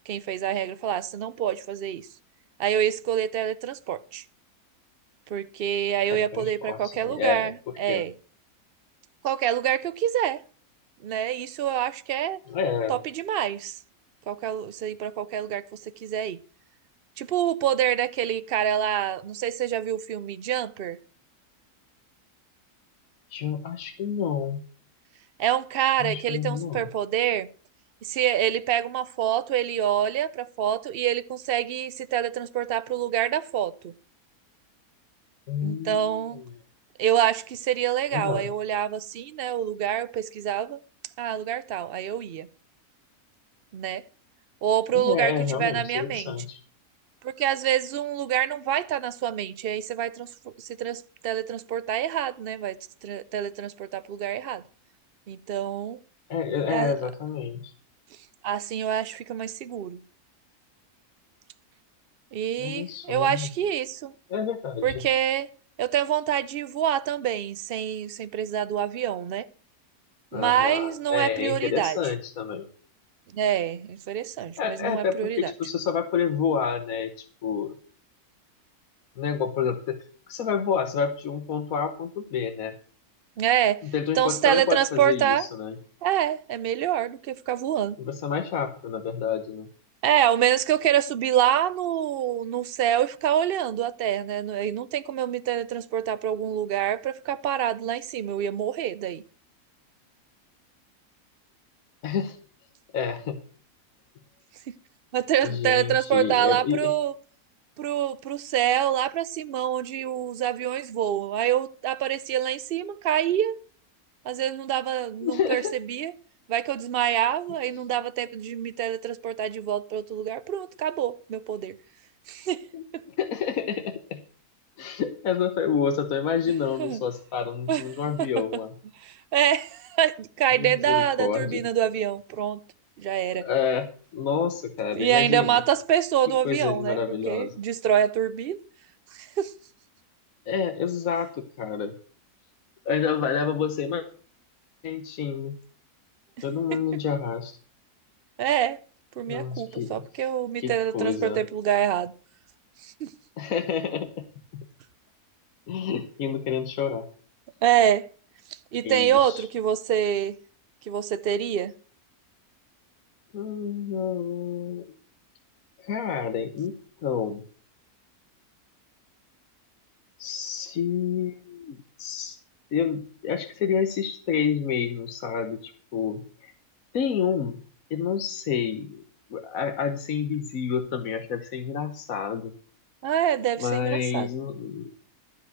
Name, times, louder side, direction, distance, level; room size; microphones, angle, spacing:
voice 1, 0.1-2.1 2.6-4.2 5.3-8.1 9.2-10.4 11.0-12.4 12.9-13.8 14.3-15.6 16.0-16.4 17.2-21.0 25.4-27.5 28.0-33.9 35.6-36.4 37.0-40.8 41.2-42.5 43.7-44.0 44.6-46.3 47.2-50.3 50.6-54.6 55.3-56.0 56.7-57.0 58.4-60.0 62.3-64.1 64.8-65.5 65.8-69.5 70.3-72.0 73.3-75.5 83.4-83.8 84.2-85.5 86.0-88.0 90.0-99.2 105.1-107.1 107.8-113.6 114.2-116.1 116.5-121.8 122.3-122.6 126.8-127.0 127.7-127.8 128.2-128.3 129.0-132.6 133.0-133.5 134.9-137.0 137.3-138.6 139.1-139.5 146.7-146.8 148.4-148.8 149.2-152.1 152.8-153.1 157.6-158.1 158.7-160.4 160.9-161.7 183.0-184.3, right 10 dB, 60° right, 0.6 m, -26 dB
voice 2, 6.1-7.5 7.9-8.0 12.5-13.0 23.3-24.6 26.0-26.9 35.5-36.4 38.1-38.5 44.9-46.6 56.3-57.7 62.6-63.5 64.3-65.0 70.3-72.7 74.6-77.7 79.2-82.7 83.8-85.7 88.0-89.7 102.0-102.4 102.9-103.4 105.4-106.9 115.2-115.7 122.7-122.8 123.2-124.2 124.8-128.7 130.5-131.6 133.3-135.6 136.4-137.5 140.5-141.9 142.9-144.0 144.8-145.6 146.4-147.6 149.3-150.0 150.6-151.4 153.4-154.2 154.5-154.6 155.7-157.1 158.8-159.4 163.3-164.9 165.8-166.7 167.0-167.4 170.2-172.4 172.7-176.5 176.9-177.6 177.9-179.0 179.3-182.5 183.6-184.9, left 7 dB, 65° left, 1.3 m, -29 dB
13.0 x 5.0 x 7.8 m
omnidirectional pair, 1.6 m